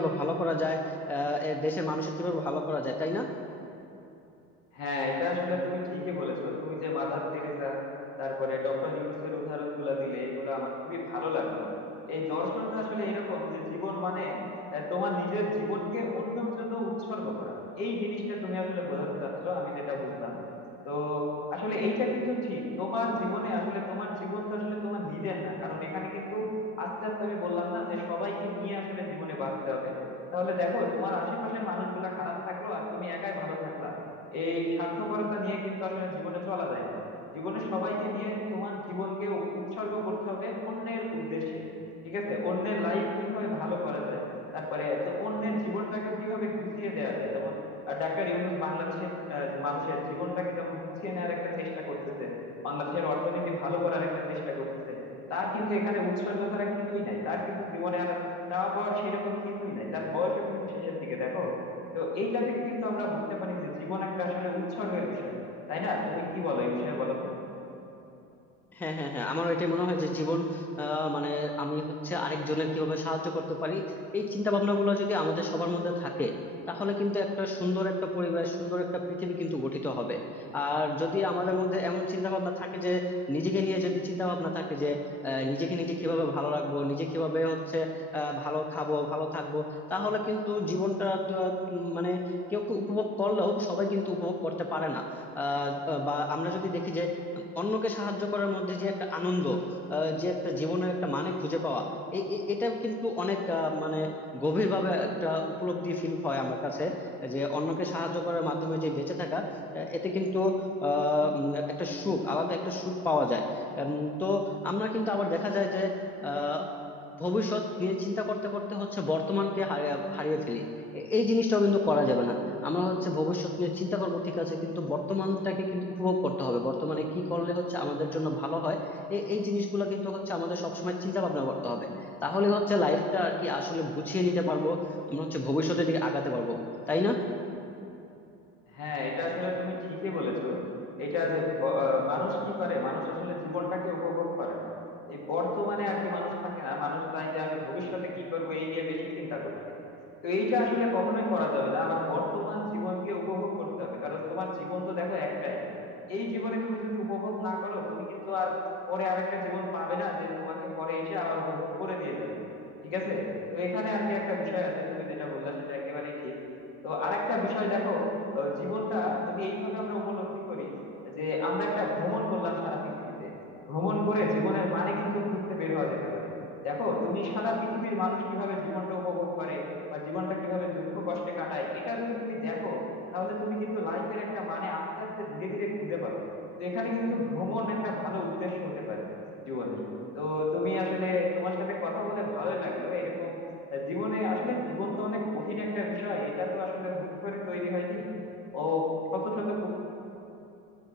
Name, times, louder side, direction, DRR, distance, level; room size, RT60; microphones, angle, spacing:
voice 1, 0.0-3.3 68.7-73.8 74.1-76.3 76.7-80.2 80.5-85.0 85.2-89.6 89.9-92.2 92.5-97.1 97.6-99.6 99.9-101.9 102.1-109.5 109.7-110.5 110.8-115.9 116.2-116.7 117.2-120.6 120.9-122.4 122.6-131.9 132.2-134.8 135.1-136.6 136.9-137.2, left 2 dB, 5° left, 3 dB, 0.4 m, -29 dB
voice 2, 4.7-7.8 8.2-11.7 12.1-14.4 14.7-20.4 20.9-26.5 26.8-29.9 30.3-33.9 34.3-36.9 37.3-41.6 42.0-44.2 44.5-47.6 47.9-52.3 52.6-55.0 55.3-58.2 58.5-61.5 61.9-65.4 65.7-67.3 138.7-140.6 141.0-144.7 145.1-149.7 150.2-155.6 156.1-158.6 158.9-162.4 162.8-163.3 163.5-166.4 166.8-168.1 168.3-170.7 171.0-173.3 173.7-176.3 176.6-179.7 179.9-182.8 183.1-186.2 186.6-189.0 189.5-189.8 190.1-193.4 193.7-198.1 198.5-199.7, left 2 dB, 85° left, -2 dB, 1.6 m, -31 dB
8.0 x 6.8 x 4.0 m, 2.7 s
cardioid pair, 120°, 32 cm